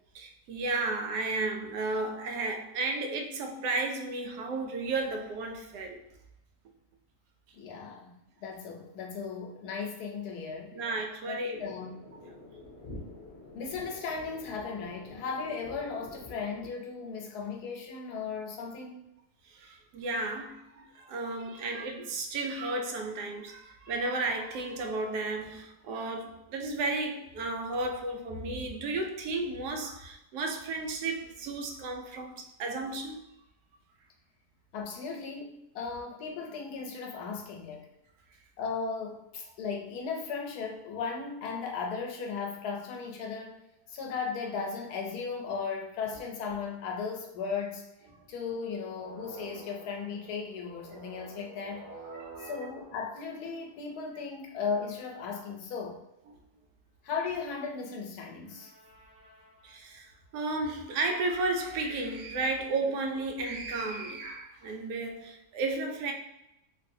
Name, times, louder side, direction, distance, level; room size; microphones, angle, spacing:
voice 1, 0.1-6.0 10.7-11.7 12.1-12.2 19.5-33.2 48.1-48.2 52.1-52.6 59.6-66.1, right 3 dB, 90° right, 1.2 m, -33 dB
voice 2, 7.5-10.7 11.3-11.9 13.5-19.0 34.7-37.9 38.6-43.6 43.9-47.9 48.3-51.9 52.4-56.0 57.0-58.7, left 5 dB, 80° left, 1.2 m, -36 dB
sound 1, 11.5-16.7, left 2 dB, 45° left, 0.4 m, -47 dB
sound 2, 48.8-54.1 58.4-60.1, right 3 dB, 60° right, 1.1 m, -49 dB
3.3 x 2.5 x 2.6 m
omnidirectional pair, 1.7 m